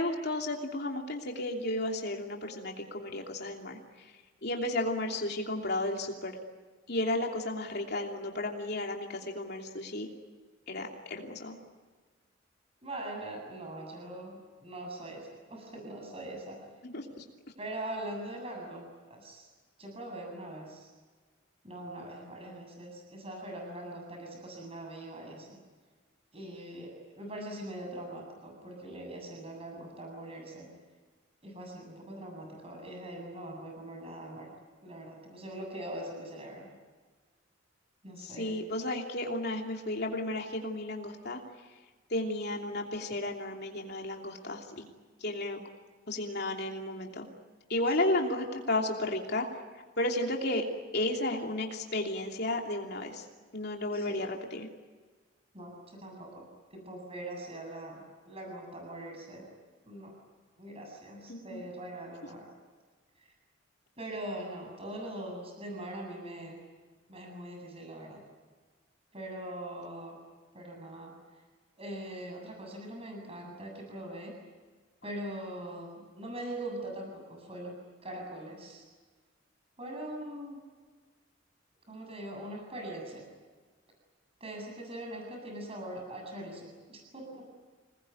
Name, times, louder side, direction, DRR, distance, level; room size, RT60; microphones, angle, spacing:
voice 1, 0.0-6.4 6.9-10.1 10.7-11.5 16.8-17.2 38.2-41.4 42.1-44.8 45.2-45.6 46.1-47.2 47.7-49.5 49.7-50.6 50.9-53.2 53.5-54.7 61.3-61.7, left 1 dB, 55° left, 1 dB, 3.0 m, -33 dB
voice 2, 12.8-16.6 17.6-19.5 19.8-20.9 21.6-25.6 26.3-30.7 31.4-34.5 34.8-36.7 38.0-38.6 53.9-54.2 55.5-56.5 56.7-59.5 59.8-60.1 60.6-62.5 64.0-66.6 67.1-68.2 69.1-70.2 70.5-71.2 71.8-74.4 75.0-78.8 79.8-80.6 81.9-83.2 84.4-87.5, right 1 dB, 30° right, 1 dB, 7.7 m, -42 dB
28.0 x 20.5 x 9.4 m, 1.4 s
head